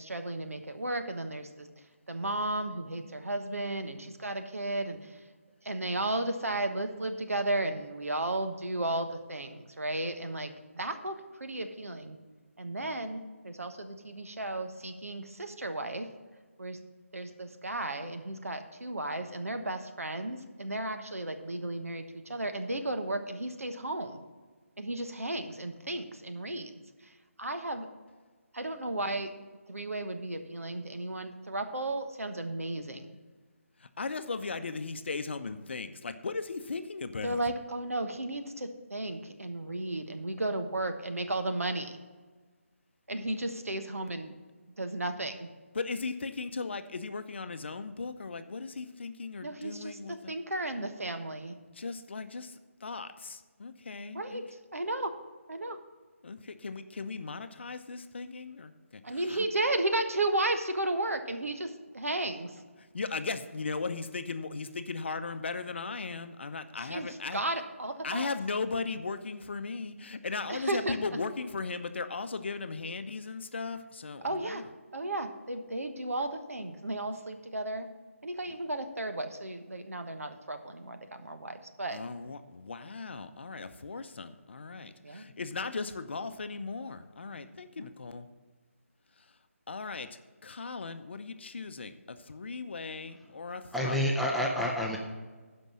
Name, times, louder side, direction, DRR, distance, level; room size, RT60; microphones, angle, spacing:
voice 1, 0.0-1.7 2.1-5.2 5.6-12.2 12.6-16.1 16.6-16.8 17.1-24.2 24.8-26.7 27.0-27.1 27.4-27.9 28.5-29.3 29.7-33.1 37.2-42.0 43.1-44.3 44.8-45.5 49.4-51.6 54.1-54.4 54.7-55.1 55.5-55.8 59.0-62.6 66.8-68.3 70.5-71.0 74.2-74.6 74.9-77.9 78.2-82.0 85.0-85.3 87.8-87.9, right 2 dB, 80° right, 7 dB, 1.2 m, -34 dB
voice 2, 33.8-37.4 45.7-50.3 51.7-54.5 56.2-59.5 62.9-67.4 68.0-74.7 81.9-88.3 89.7-94.2, left 4 dB, 50° left, 9 dB, 0.7 m, -37 dB
voice 3, 93.5-95.0, equal, ahead, -2 dB, 0.5 m, -29 dB
11.5 x 5.3 x 6.2 m, 1.4 s
figure-of-eight pair, 160°, 8 cm